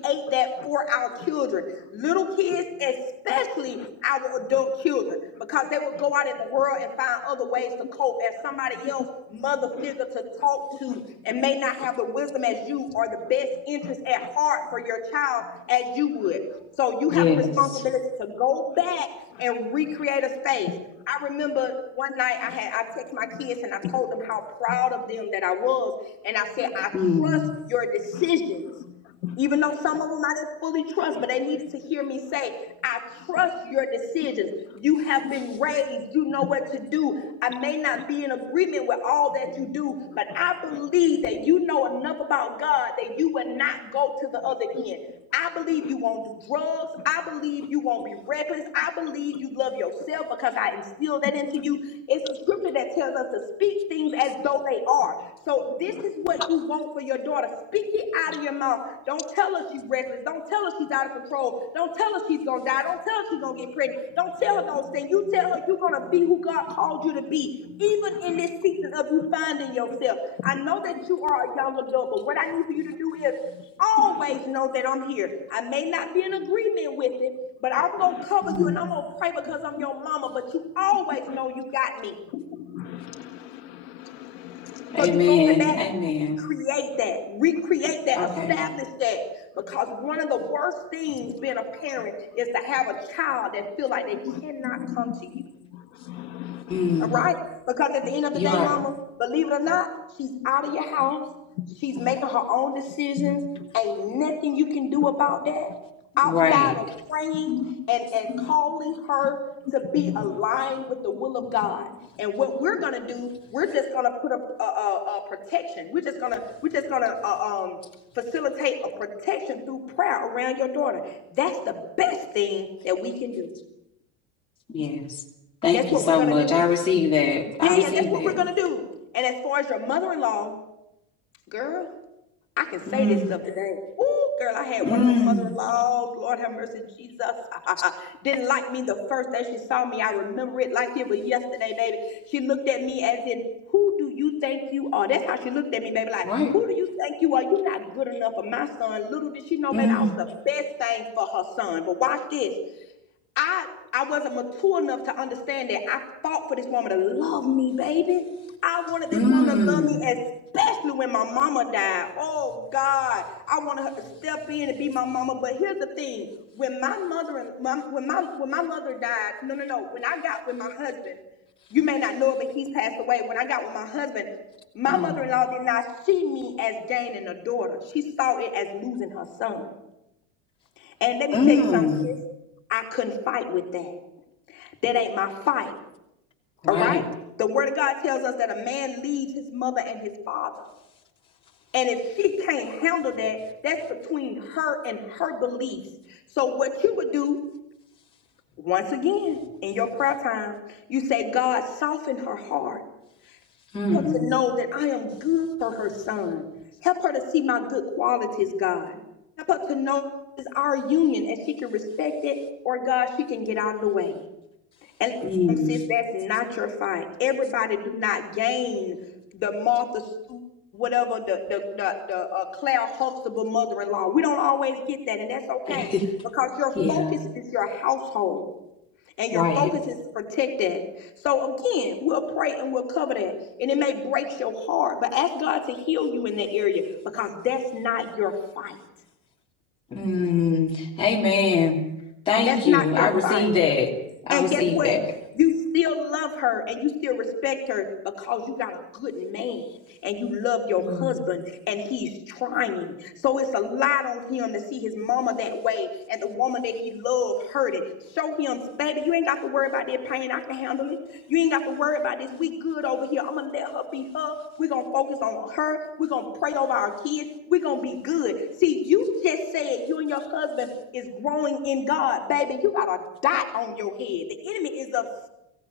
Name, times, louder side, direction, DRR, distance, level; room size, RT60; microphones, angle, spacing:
voice 1, 0.0-1.6 1.9-3.0 3.2-5.2 5.5-7.7 8.0-9.0 9.3-16.4 16.8-19.1 19.4-20.7 21.1-25.9 26.2-26.9 27.2-27.4 27.7-28.6 29.4-32.5 32.8-34.5 34.7-45.0 45.3-51.8 52.1-55.1 55.5-67.5 67.8-73.3 73.8-77.3 77.6-82.1 85.0-85.8 86.4-89.2 89.6-95.4 97.0-97.4 97.7-98.9 99.2-99.9 100.2-101.2 101.8-103.4 103.7-105.7 106.2-106.8 107.1-107.6 107.9-109.4 109.7-111.9 112.2-117.8 118.1-123.5 125.7-126.6 127.6-128.8 129.1-130.5 131.5-131.9 132.6-143.4 143.7-146.3 146.5-150.1 150.4-152.5 153.4-158.2 158.6-160.2 160.5-163.9 164.2-166.3 166.5-171.2 171.7-174.3 174.7-179.7 181.0-182.2 182.7-183.9 184.5-185.7 186.7-187.0 187.4-190.7 191.7-193.4 193.6-195.8 196.1-197.4 198.6-200.6 200.9-202.8 203.9-206.4 206.8-209.0 209.4-210.0 210.4-212.4 212.6-214.2 215.0-215.1 215.5-219.0 219.3-220.4 220.7-225.9 226.3-227.0 227.3-228.4 229.2-236.8 237.1-238.8 242.4-243.5 244.3-245.0 245.3-249.7 250.0-257.8 258.1-261.0 261.3-270.7 270.9-275.3, left 9 dB, 35° left, 2 dB, 3.3 m, -26 dB
voice 2, 17.1-17.8 26.9-27.5 78.4-78.8 84.9-86.4 88.1-88.6 96.7-97.1 98.3-98.8 106.2-106.7 124.7-125.2 125.6-128.4 132.9-133.3 134.8-135.5 146.2-146.5 149.7-150.1 159.1-160.0 174.8-175.2 181.3-182.1 186.6-187.0 203.7-204.3 215.2-215.8 225.7-226.0 226.7-227.2 229.3-229.7 239.9-241.8 242.3-243.9 244.2-245.0 250.8-251.1, left 5 dB, 15° left, -1 dB, 2.9 m, -22 dB
voice 3, 82.3-85.0 91.2-91.5 94.2-94.4 94.8-95.4 95.7-97.2 98.0-98.1 98.4-98.5 101.0-101.1 101.6-101.7 101.9-102.1 103.2-103.6 106.4-106.5 107.5-107.8 108.3-108.5 110.0-110.4, left 14 dB, 75° left, 5 dB, 1.9 m, -34 dB
23.5 x 17.5 x 9.2 m, 0.85 s
cardioid pair, 175°, 32 cm